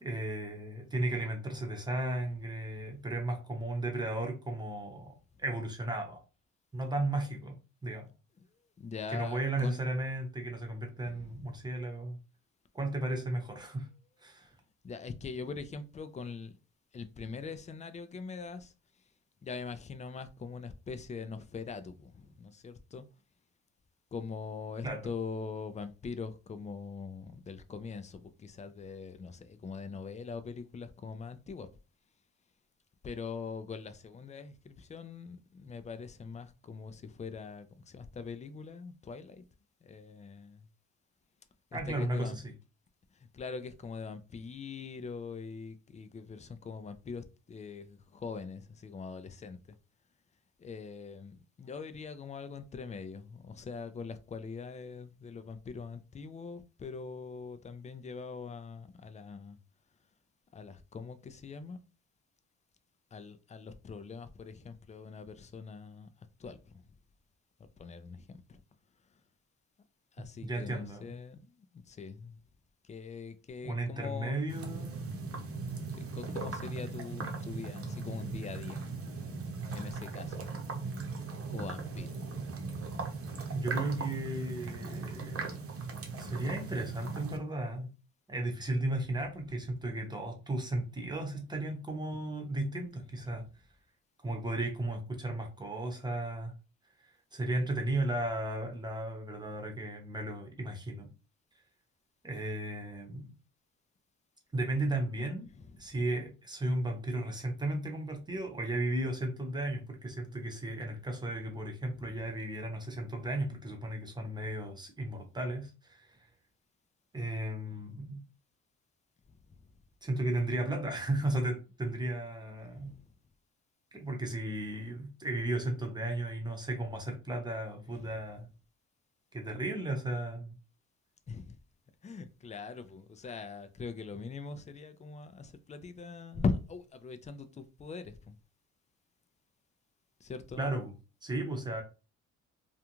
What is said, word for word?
eh, tiene que alimentarse de sangre, pero es más como un depredador como evolucionado, no tan mágico, digamos. Que no Ya, vuela con, necesariamente, que no se convierte en murciélago. ¿Cuál te parece mejor? ya, es que yo, por ejemplo, con el, el primer escenario que me das, ya me imagino más como una especie de Nosferatu, po, ¿no es cierto? Como Claro, estos vampiros como del comienzo, pues quizás de, no sé, como de novelas o películas como más antiguas. Pero con la segunda descripción me parece más como si fuera, ¿cómo se llama esta película? Twilight. Eh, ah, esta que claro, es una de cosa así. claro que es como de vampiros y, y que pero son como vampiros eh, jóvenes, así como adolescentes. Eh, yo diría como algo entre medio, o sea, con las cualidades de los vampiros antiguos, pero también llevado a, a la, a las, ¿cómo que se llama? Al- a los problemas, por ejemplo, de una persona actual, por poner un ejemplo. Así Ya que no entiendo. sé, sí, que, Un que cómo, intermedio. sí, co- cómo sería tu, tu vida, así como un día a día, en ese caso, o vampiro. Yo creo que sería interesante en verdad. Es difícil de imaginar porque siento que todos tus sentidos estarían como distintos, quizás. Como que podrías como escuchar más cosas. Sería entretenido la, la verdad ahora que me lo imagino. Eh, Depende también si soy un vampiro recientemente convertido o ya he vivido cientos de años, porque siento que si en el caso de que, por ejemplo, ya viviera, no sé, cientos de años, porque supone que son medios inmortales, em, siento que tendría plata. O sea, te- tendría... Porque si he vivido cientos de años y no sé cómo hacer plata, puta, qué terrible, o sea, Claro, po, o sea, creo que lo mínimo sería como a- hacer platita au, aprovechando tus poderes, po, ¿cierto? claro, sí, pues, o sea,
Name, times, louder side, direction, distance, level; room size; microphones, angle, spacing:
voice 1, 0.0-5.1 5.4-6.2 6.7-7.6 7.8-8.1 9.1-12.2 12.7-13.9 14.2-14.5 24.8-25.0 41.7-42.5 70.2-71.0 73.6-75.1 83.5-85.5 86.1-87.9 88.3-93.5 94.2-96.5 97.3-101.1 102.2-103.3 104.5-105.5 105.8-116.2 117.1-118.2 120.0-123.0 123.9-128.5 129.3-130.6 140.6-140.9 141.2-141.8, right 1 dB, 15° right, 0.8 m, -35 dB
voice 2, 8.8-9.8 11.1-11.4 14.8-16.6 16.9-18.7 19.4-23.1 24.1-31.7 33.0-39.5 39.8-40.7 41.7-42.4 43.1-49.8 50.6-59.6 60.5-61.8 63.1-67.0 67.8-68.6 70.1-72.4 72.8-74.7 76.0-79.0 79.7-80.4 81.5-82.5 105.6-105.9 119.3-119.5 122.7-123.1 127.9-128.2 131.3-131.6 132.0-138.4 140.2-140.6, left 5 dB, 25° left, 0.4 m, -42 dB
sound 1, 74.5-87.4, right 4 dB, 50° right, 0.8 m, -38 dB
2.5 x 2.2 x 2.9 m
cardioid pair, 90°, 30 cm